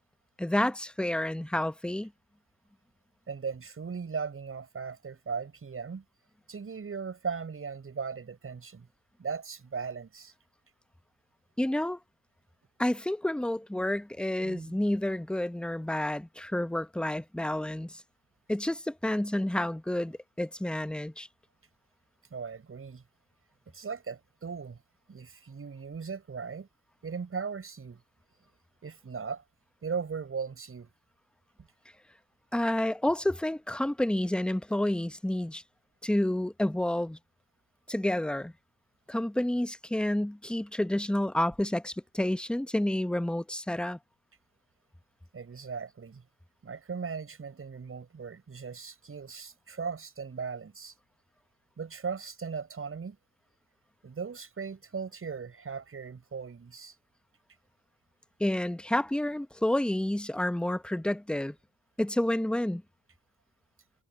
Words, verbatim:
That's fair and healthy. And then truly logging off after five p m to give your family undivided attention. That's balance. You know, I think remote work is neither good nor bad for work life balance. It just depends on how good it's managed. Oh, I agree. It's like a tool. If you use it right, it empowers you. If not, it overwhelms you. I also think companies and employees need to evolve together. Companies can keep traditional office expectations in a remote setup. Exactly. Micromanagement in remote work just kills trust and balance. But trust and autonomy, those create healthier, happier employees. And happier employees are more productive. It's a win win.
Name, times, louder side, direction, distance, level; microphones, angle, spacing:
voice 1, 0.4-2.1 11.6-12.0 12.8-18.0 18.5-21.3 32.5-35.6 36.0-37.2 37.9-38.5 39.1-44.0 58.4-61.5 62.0-62.8, left 1 dB, 5° left, 0.9 m, -29 dB
voice 2, 3.3-6.0 6.5-8.9 9.2-10.3 14.4-14.8 22.3-23.0 23.7-24.8 25.1-26.7 27.0-28.0 28.8-29.4 29.8-30.9 45.3-46.2 46.6-50.9 51.8-53.2 54.0-56.9, right 5 dB, 40° right, 6.9 m, -38 dB
cardioid pair, 80°, 35 cm